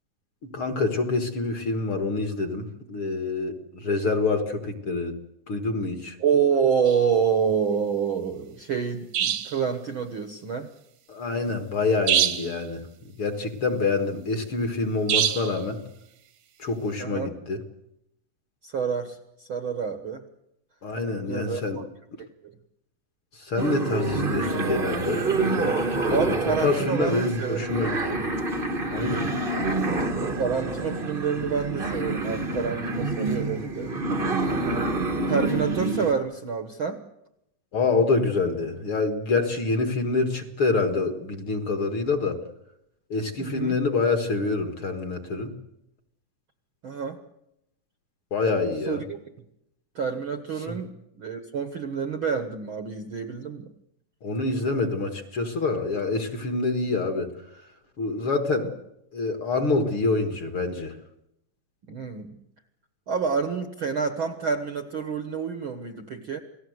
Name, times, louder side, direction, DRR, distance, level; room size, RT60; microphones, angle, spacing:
voice 1, 0.5-5.2 5.5-6.2 11.1-12.8 13.2-15.8 16.6-17.6 20.8-21.8 23.5-25.6 26.1-26.3 26.6-28.2 28.9-29.3 37.7-42.4 43.1-45.5 48.3-49.0 50.7-50.8 54.2-57.3 58.0-58.7 59.1-60.9, left 3 dB, 45° left, 7 dB, 2.1 m, -26 dB
voice 2, 6.2-10.7 17.0-17.3 18.6-20.2 21.2-21.8 22.2-22.5 24.0-24.2 26.1-28.0 29.1-29.4 30.3-33.9 35.3-37.0 43.4-43.8 46.8-47.2 48.9-49.2 49.9-53.7 61.9-62.3 63.1-66.4, right 6 dB, 55° right, 8 dB, 1.5 m, -28 dB
sound 1, 6.9-7.0 9.1-9.6 12.1-12.6 15.1-15.6, right 10 dB, 80° right, 3.1 m, -24 dB
sound 2, 23.6-36.1, right 2 dB, 35° right, 0.8 m, -27 dB
28.5 x 18.5 x 8.0 m, 0.82 s
omnidirectional pair, 3.8 m